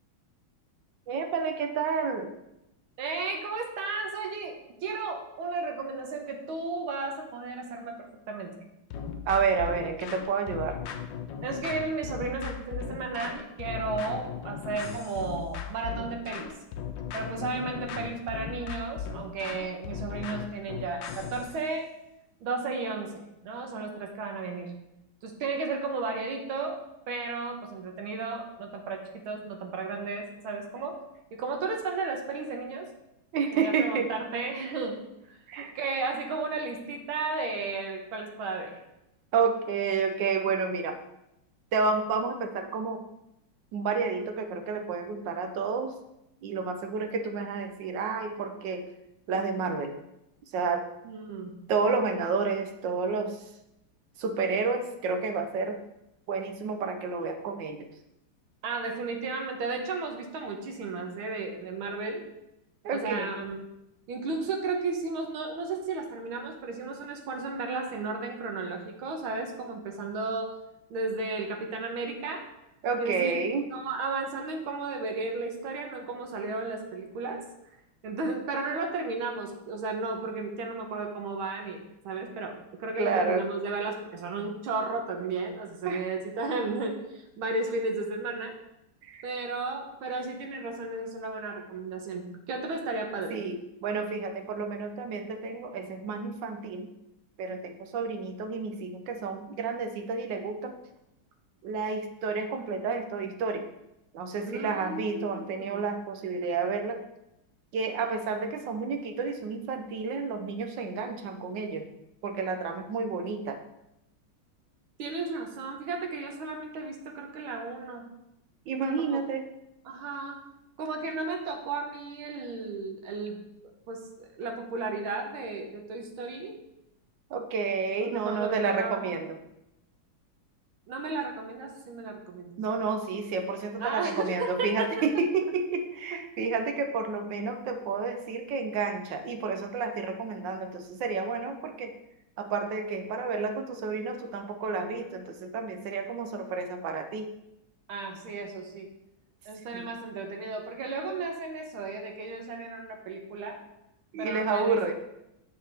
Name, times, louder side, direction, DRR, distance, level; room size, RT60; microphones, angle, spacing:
voice 1, 1.1-2.3 9.3-10.8 33.3-34.1 35.5-35.7 39.3-41.0 41.7-43.0 43.7-45.9 46.4-48.8 49.3-50.0 50.5-50.8 51.7-53.4 54.2-55.8 56.3-57.9 62.8-63.3 72.8-73.7 82.9-83.4 85.8-86.0 89.0-89.2 93.3-93.6 93.8-96.9 97.4-100.7 101.6-103.6 104.1-107.0 107.7-111.9 112.2-113.6 118.7-119.5 127.3-129.4 132.6-141.9 142.4-147.3 149.7-149.9 154.1-154.9, right 4 dB, 70° right, 6 dB, 1.3 m, -30 dB
voice 2, 3.0-4.6 4.8-8.5 11.4-16.5 17.1-21.9 22.4-24.8 25.2-26.8 27.1-31.0 31.3-32.9 33.5-35.0 35.3-35.4 35.8-38.8 51.0-51.5 58.6-62.2 62.9-63.6 64.1-70.5 70.9-72.5 73.0-73.4 73.7-77.4 78.0-88.5 89.2-93.4 104.5-105.8 115.0-118.1 118.8-119.2 119.9-120.4 120.8-123.4 123.9-126.6 128.0-129.2 130.9-132.5 133.8-135.1 136.1-136.2 147.9-148.9 149.5-153.6 154.2-154.9, right 3 dB, 85° right, 3 dB, 1.8 m, -34 dB
sound 1, 8.9-21.6, left 7 dB, 70° left, 1.3 m, -37 dB
8.8 x 5.4 x 3.4 m, 0.86 s
omnidirectional pair, 2.2 m